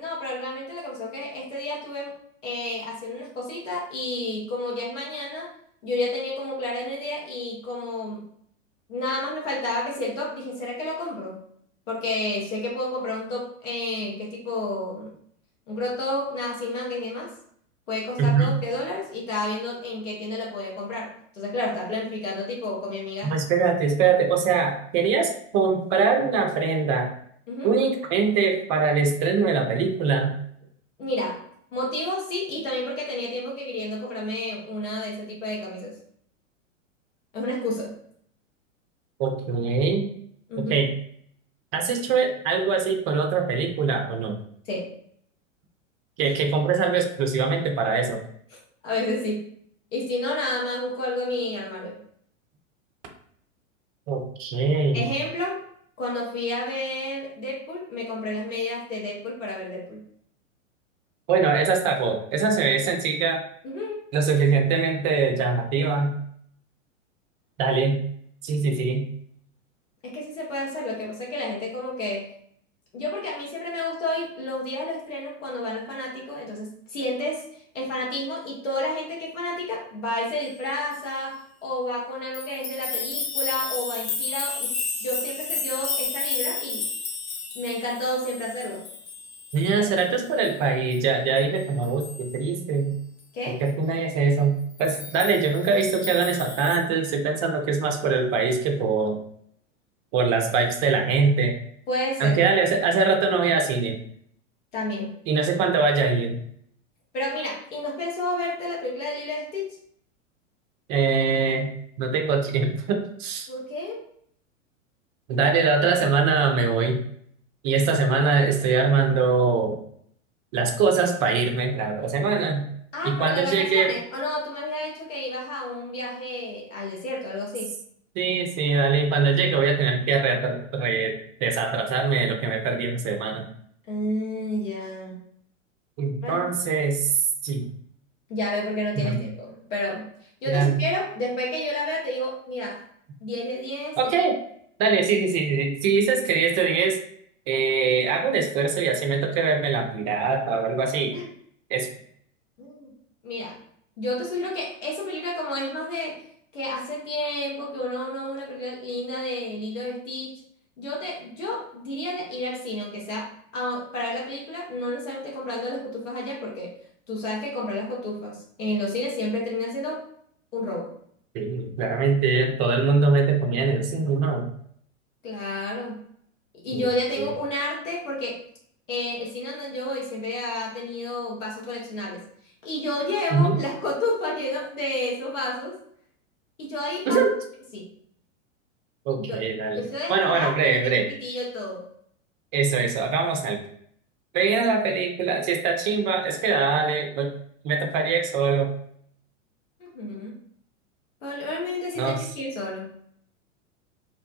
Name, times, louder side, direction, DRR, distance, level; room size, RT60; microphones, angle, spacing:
voice 1, 0.0-2.2 2.4-5.5 5.8-8.2 8.9-11.4 11.9-15.1 15.7-17.3 17.9-23.3 27.5-27.7 31.0-31.4 31.7-36.0 37.3-37.9 40.5-40.8 44.7-44.9 48.8-49.5 49.9-52.0 54.9-55.6 56.0-60.0 63.6-64.0 70.0-72.3 72.9-86.9 87.5-88.8 93.3-93.6 101.9-102.4 104.7-105.2 107.1-109.8 113.5-114.0 122.9-127.7 133.9-135.2 136.2-136.5 138.3-140.1 140.4-142.8 143.2-144.1 151.1-151.3 152.6-152.9 153.2-153.6 154.0-156.2 156.5-160.3 160.8-166.7 167.1-170.0 170.5-170.9 175.2-176.0 176.6-178.4 178.9-182.3 182.6-185.8 186.6-187.2 187.7-187.9 189.2-189.4 189.7-190.9 191.2-191.9 199.8-200.4 201.2-202.9, left 1 dB, 65° left, -3 dB, 1.1 m, -30 dB
voice 2, 18.2-18.5 23.2-27.1 27.6-30.3 39.2-40.1 40.6-40.9 41.7-44.4 46.2-48.2 54.1-55.1 61.3-63.4 64.1-66.1 67.6-68.0 68.4-69.0 89.5-92.9 93.5-99.2 100.1-101.6 102.2-104.0 105.3-106.4 110.9-111.7 112.0-113.5 115.3-117.0 117.6-119.8 120.5-122.7 123.0-124.0 128.2-133.4 136.0-137.1 137.4-137.7 139.0-139.2 140.5-140.8 144.0-144.4 144.8-147.0 147.5-151.2 151.7-151.9 171.3-174.5 176.7-176.8 177.2-177.3 183.3-183.6 187.1-187.3 189.1-189.8 190.1-191.1 192.5-193.6 194.3-197.3 197.6-198.7 202.0-202.2, right 5 dB, 30° right, 4 dB, 0.4 m, -23 dB
sound 1, 82.3-89.7 90.0-90.1 90.4-90.5 90.9-91.0 91.4-91.5 91.8-92.3 94.8-96.8, left 4 dB, 50° left, 0.8 m, -31 dB
2.9 x 2.1 x 2.7 m, 0.64 s
figure-of-eight pair, 100°, 39 cm